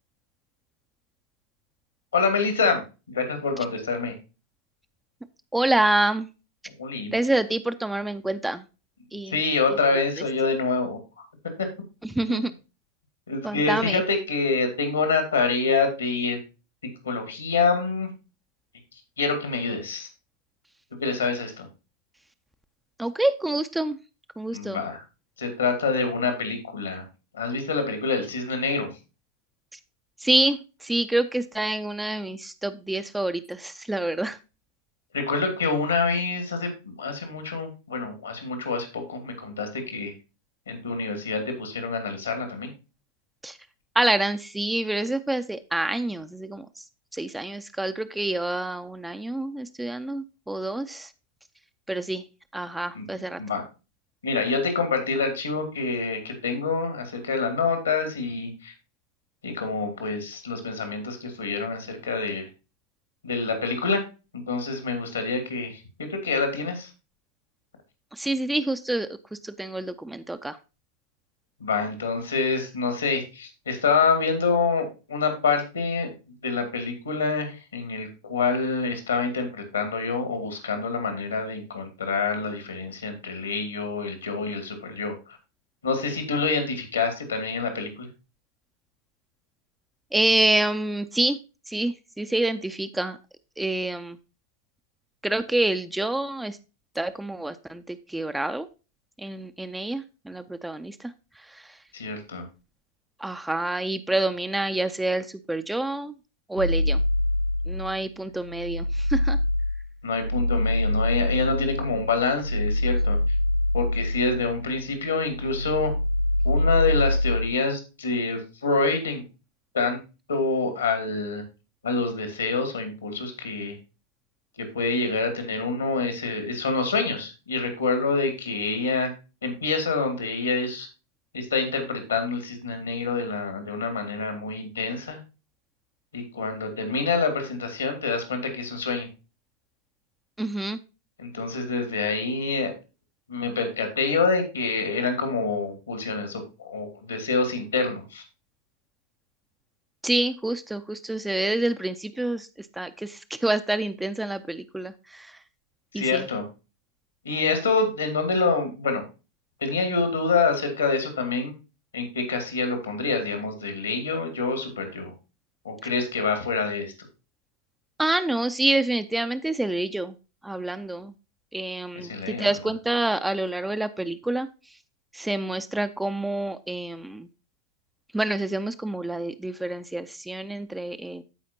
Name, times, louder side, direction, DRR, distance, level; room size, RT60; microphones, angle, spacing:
voice 1, 2.1-2.8 3.1-4.1 6.8-7.1 9.3-11.0 11.6-11.7 12.3-12.5 13.3-16.4 16.8-18.1 19.2-20.1 21.0-21.7 24.5-25.0 25.4-27.1 27.3-28.9 35.1-40.1 40.7-42.7 52.9-53.1 53.4-53.7 54.2-58.7 59.4-62.5 63.2-64.0 64.3-66.9 71.6-76.1 76.4-85.2 85.8-88.1 101.9-102.5 110.0-113.2 113.7-115.9 116.4-119.2 119.7-120.0 120.3-121.4 121.8-123.8 124.6-129.1 129.4-130.9 131.3-135.2 136.1-139.1 141.2-142.7 143.3-148.2 155.9-156.4 157.2-159.0 159.6-161.5 161.9-165.1 165.6-166.9 171.9-172.5, left 4 dB, 75° left, 7 dB, 2.2 m, -26 dB
voice 2, 5.5-6.3 7.1-8.6 9.1-9.4 12.0-12.5 13.4-14.0 23.0-24.0 24.4-24.9 30.2-34.4 43.4-43.6 44.0-46.8 47.1-51.1 51.9-52.2 52.5-53.4 68.1-70.6 90.1-91.4 91.7-93.2 93.6-94.2 95.2-96.6 97.0-98.7 99.2-101.1 101.5-101.8 103.2-106.1 106.5-107.0 107.7-109.4 140.4-140.8 150.0-155.4 155.9-156.3 168.0-170.2 170.4-171.1 171.5-174.5 175.1-177.3 178.1-181.2, right 2 dB, 5° right, 9 dB, 0.5 m, -27 dB
sound 1, 106.6-108.0 108.4-114.9 115.2-117.5, left 1 dB, 75° right, 0.3 m, -25 dB
14.5 x 5.0 x 2.8 m, 0.30 s
figure-of-eight pair, 90°, 0 cm